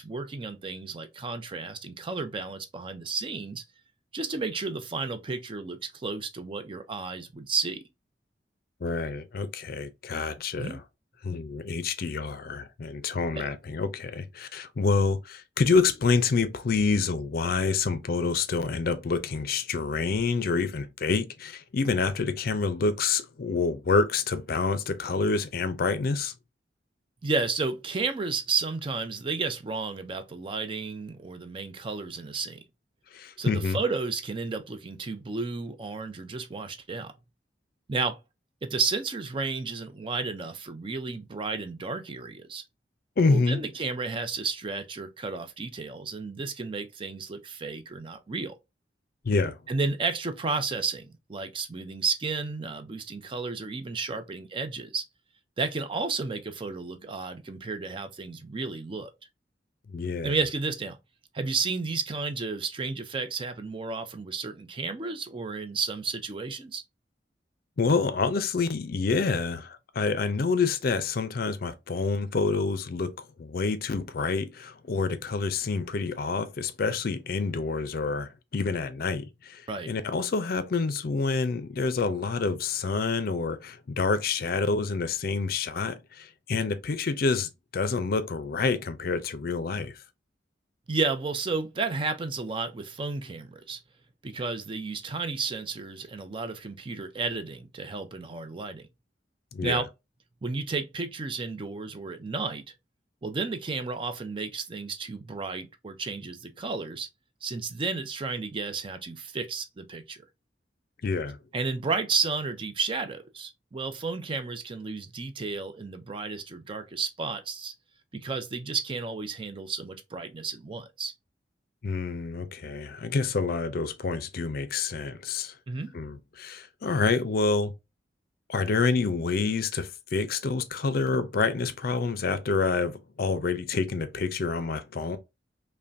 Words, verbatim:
working on things like contrast and color balance behind the scenes just to make sure the final picture looks close to what your eyes would see. Right. Okay. Mhm. Gotcha. Hmm, H D R and tone Yeah. mapping. Okay. Well, could you explain to me, please, why some photos still end up looking strange or even fake, even after the camera looks or works to balance the colors and brightness? Yeah, so cameras sometimes they guess wrong about the lighting or the main colors in a scene. So the Hmm. photos can end up looking too blue, orange, or just washed out. Now, if the sensor's range isn't wide enough for really bright and dark areas, well, then Hmm. the camera has to stretch or cut off details, and this can make things look fake or not real. Yeah. And then extra processing, like smoothing skin, uh, boosting colors, or even sharpening edges, that can also make a photo look odd compared to how things really looked. Let me Yeah. ask you this now. Have you seen these kinds of strange effects happen more often with certain cameras or in some situations? Well, honestly, yeah. I, I noticed that sometimes my phone photos look way too bright or the colors seem pretty off, especially indoors or even at night. And Right. it also happens when there's a lot of sun or dark shadows in the same shot, and the picture just doesn't look right compared to real life. Yeah, well, so that happens a lot with phone cameras because they use tiny sensors and a lot of computer editing to help in hard lighting. Yeah. Now, when you take pictures indoors or at night, well, then the camera often makes things too bright or changes the colors, since then it's trying to guess how to fix the picture. Yeah. And in bright sun or deep shadows, well, phone cameras can lose detail in the brightest or darkest spots because they just can't always handle so much brightness at once. Mm, okay. I guess a lot of those points do make sense. Mhm. Hmm. All right. Well, are there any ways to fix those color or brightness problems after I've already taken the picture on my phone?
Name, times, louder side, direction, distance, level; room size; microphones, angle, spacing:
voice 1, 0.0-3.6 4.1-7.8 10.6-10.8 13.3-13.5 27.2-32.6 33.4-37.1 37.9-38.2 38.6-42.6 43.3-48.6 49.7-55.0 55.6-59.1 60.2-61.0 61.3-66.8 79.7-79.9 90.9-93.8 94.2-98.9 99.6-99.9 100.4-102.6 103.2-107.1 107.4-110.2 111.5-117.7 118.1-121.1 125.7-125.9, right 4 dB, 30° right, 0.4 m, -32 dB
voice 2, 8.8-10.8 11.2-26.3 33.1-33.8 43.2-43.6 49.2-49.6 59.9-60.4 67.8-73.1 73.4-90.0 99.5-99.8 111.0-111.4 121.8-125.5 125.9-127.7 128.5-135.2, left 4 dB, 55° left, 0.5 m, -27 dB
5.3 x 2.2 x 2.6 m
head